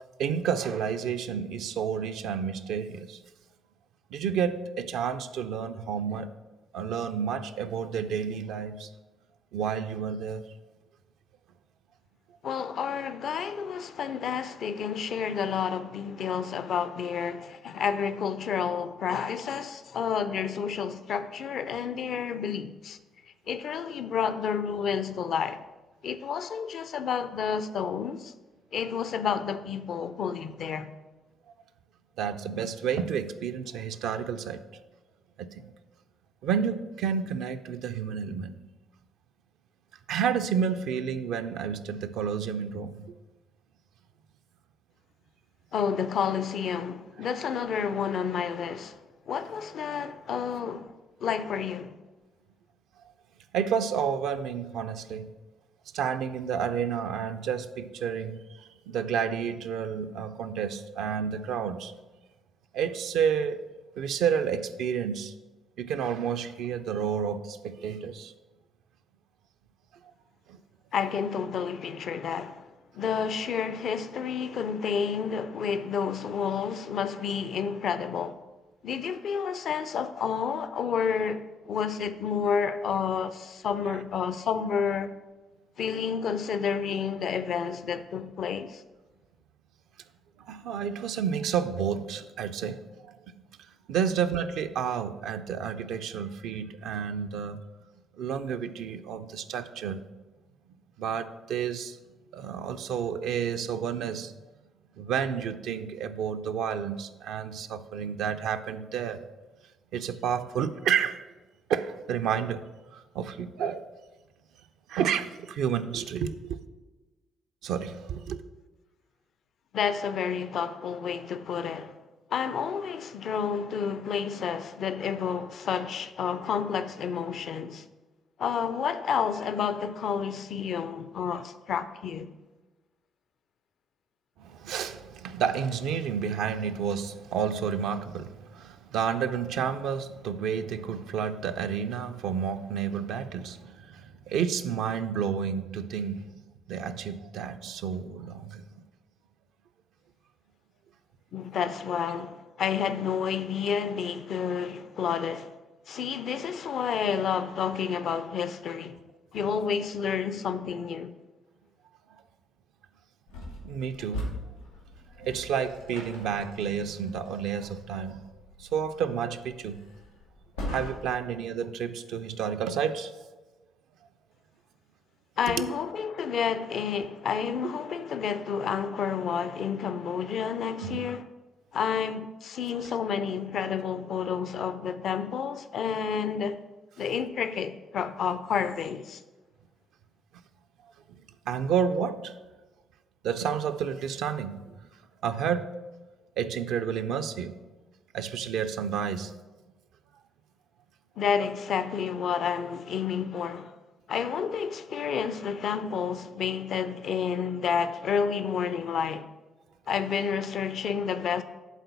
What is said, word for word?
Inca civilization is so rich and mysterious. Did you get a chance to learn how much, learn much about their daily lives while you were there? Well, our guide was fantastic and shared a lot of details about their agricultural practices, uh, their social structure, and their beliefs. It really brought the ruins to life. It wasn't just about the stones, it was about the people who lived there. That's the best way to experience a historical site, I think. When you can connect with the human element. I had a similar feeling when I visited the Colosseum in Rome. Oh, the Colosseum. That's another one on my list. What was that uh, like for you? It was overwhelming, honestly. Standing in the arena and just picturing the gladiatorial uh, contest and the crowds. It's a visceral experience. You can almost hear the roar of the spectators. I can totally picture that. The shared history contained with those walls must be incredible. Did you feel a sense of awe, or was it more a summer, a somber feeling considering the events that took place? Uh, it was a mix of both, I'd say. There's definitely awe at the architectural feat and the longevity of the structure, but there's uh, also a soberness when you think about the violence and suffering that happened there. It's a powerful reminder of hu- human history. Sorry. That's a very thoughtful way to put it. I'm always drawn to places that evoke such uh, complex emotions. Uh, what else about the Colosseum uh, struck you? The engineering behind it was also remarkable. The underground chambers, the way they could flood the arena for mock naval battles. It's mind blowing to think they achieved that so long ago. That's wild. I had no idea they could plot it. See, this is why I love talking about history. You always learn something new. Me too. It's like peeling back layers and the layers of time. So after Machu Picchu, have you planned any other trips to historical sites? I'm hoping to get a, I'm hoping to get to Angkor Wat in Cambodia next year. I'm seeing so many incredible photos of the temples and the intricate ca- uh, carvings. Angkor what? That sounds absolutely stunning. I've heard it's incredibly immersive, especially at sunrise. That's exactly what I'm aiming for. I want to experience the temples bathed in that early morning light. I've been researching the best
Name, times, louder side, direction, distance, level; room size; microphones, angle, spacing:
voice 1, 0.2-3.2 4.1-6.3 6.7-8.9 9.5-10.4 32.2-34.6 35.4-35.7 36.4-38.6 40.1-43.0 53.5-55.3 55.9-61.9 62.7-63.6 64.0-65.3 65.8-68.3 70.5-70.6 90.5-93.4 93.9-97.6 98.1-100.0 101.0-102.0 102.3-104.3 105.0-109.2 109.9-111.3 111.7-113.8 114.9-116.6 117.6-118.4 134.4-146.3 146.7-148.6 163.6-164.3 165.2-168.2 168.6-169.8 170.7-173.2 175.6-175.7 180.8-181.0 191.5-192.3 193.2-194.9 195.2-195.7 196.4-197.6 198.1-199.3, right 7 dB, 60° right, 0.4 m, -30 dB
voice 2, 12.4-23.0 23.5-25.6 26.0-28.3 28.7-30.9 45.7-49.0 49.3-50.9 51.2-52.0 70.9-72.6 72.9-78.4 78.8-85.1 85.8-88.8 119.7-122.0 122.3-127.8 128.4-132.3 151.3-155.5 155.9-159.0 159.3-161.1 175.4-181.3 181.7-186.6 187.0-189.2 201.2-203.7 204.1-209.3 209.9-211.4, left 7 dB, 55° left, 0.4 m, -30 dB
sound 1, 163.3-171.3, left 1 dB, 90° left, 1.7 m, -41 dB
8.2 x 3.9 x 6.8 m
figure-of-eight pair, 45°, 0 cm